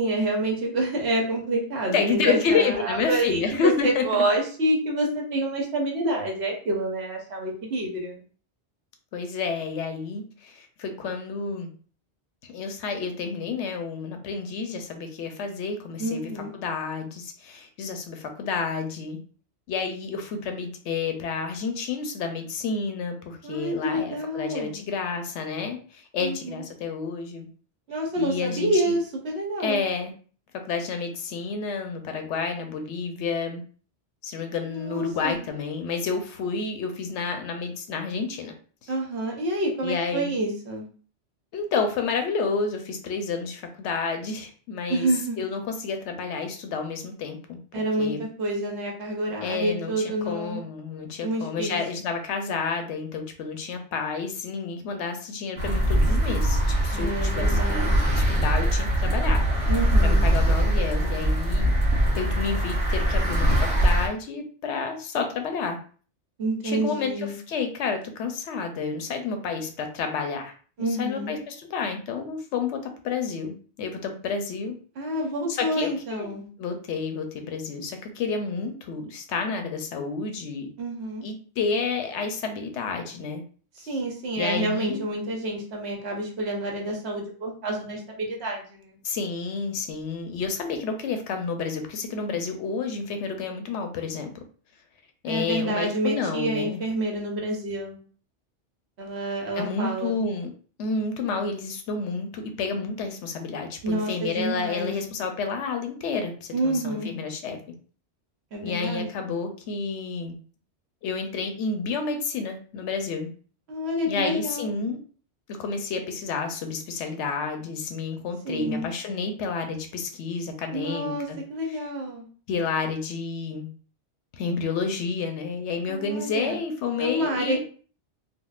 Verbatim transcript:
É realmente é complicado, Tem que ter um equilíbrio, né, encaixar minha alguém filha? que você goste e que você tenha uma estabilidade, é aquilo, né, achar o equilíbrio. Pois é, e aí foi quando eu saí eu terminei, né, o aprendiz, já sabia o que ia fazer, comecei a ver Uhum. faculdades, estudar sobre faculdade, e aí eu fui pra medi eh, pra Argentina estudar medicina, porque Ai, que lá, eh, a faculdade era legal. de graça, né, é de Uhum. graça até hoje. Nossa, eu não E a sabia, gente super legal. é, faculdade na medicina, no Paraguai, na Bolívia, se não me engano no Uruguai Nossa. também, mas eu fui eu fiz na na medici na Argentina. Aham. E aí, como E é que foi aí isso? então, foi maravilhoso, eu fiz três anos de faculdade, mas eu não conseguia trabalhar e estudar ao mesmo tempo, Era muita porque coisa, né, a carga horária é, e não tinha tudo no como, não tinha muito como. Eu já eu já difícil. estava casada, então, tipo, eu não tinha paz e ninguém que mandasse dinheiro pra mim todos os meses. Tipo, se eu Hum, tivesse que verdade. estudar, eu tinha que trabalhar pra me Uhum. pagar o meu aluguel. E aí eu que me vi tendo que abrir mão da faculdade pra só trabalhar. Chegou um momento que eu Entendi. fiquei: "Cara, eu tô cansada, eu não saí do meu país pra trabalhar, eu saí do meu país Uhum. pra estudar, então vamos voltar para o Brasil". E aí voltamos para o Brasil, Ah, só voltou que eu que então. voltei, voltei para o Brasil, só que eu queria muito estar na área da saúde Uhum. e ter a estabilidade, né. Sim, sim, E é realmente aí muita gente também acaba escolhendo a área da saúde por causa da estabilidade, né. sim, sim. E eu sabia que eu não queria ficar no Brasil, porque eu sei que no Brasil hoje enfermeiro ganha muito mal, por exemplo. É Eh, o verdade, médico minha não, tia é né. enfermeira no Brasil. Ela É ela muito fala. muito mal e eles estudam muito e pega muita responsabilidade, tipo, Nossa, enfermeira ela ela é demais. responsável pela ala inteira, pra você ter noção, Uhum. enfermeira-chefe. É E aí verdade. acabou que eu entrei em biomedicina no Brasil. Olha, E que aí legal. sim, eu comecei a pesquisar sobre especialidades, me encontrei, me Sim. apaixonei pela área de pesquisa Nossa, acadêmica, que legal. pela área de embriologia, né, e aí me Olha, organizei, é uma formei área e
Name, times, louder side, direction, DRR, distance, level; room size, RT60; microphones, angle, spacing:
voice 1, 0.0-3.4 3.8-8.2 16.0-16.5 23.4-24.8 26.2-26.6 27.9-29.8 34.7-35.4 38.9-40.9 44.9-45.4 47.7-50.6 51.2-51.8 56.9-57.9 59.7-60.3 66.4-67.4 70.8-71.3 75.0-76.5 80.8-81.2 83.9-89.0 95.3-98.0 99.0-100.2 103.8-104.9 106.5-107.1 108.5-109.1 113.7-114.7 118.4-118.9 120.7-122.3 125.9-126.6 127.0-127.6, right 1 dB, 70° right, 0 dB, 1.1 m, -28 dB
voice 2, 1.9-4.2 9.1-11.7 12.5-19.2 19.7-27.5 28.2-28.9 29.6-30.1 30.5-33.6 34.2-38.5 38.8-38.9 39.8-40.3 41.5-45.1 45.4-48.2 49.4-57.9 58.3-59.7 60.0-61.7 62.1-65.8 66.6-70.5 71.0-74.7 75.5-76.3 76.6-80.7 81.2-83.4 83.8-84.0 84.3-85.0 89.0-94.4 95.2-96.8 99.6-100.5 100.8-107.6 108.6-110.3 111.0-113.3 114.1-115.0 115.6-121.4 121.7-121.8 122.5-123.7 124.3-127.6, left 5 dB, 85° left, 6 dB, 0.9 m, -30 dB
sound 1, 55.6-64.1, right 1 dB, 10° left, 0.5 m, -22 dB
3.7 x 2.0 x 2.3 m, 0.42 s
omnidirectional pair, 1.1 m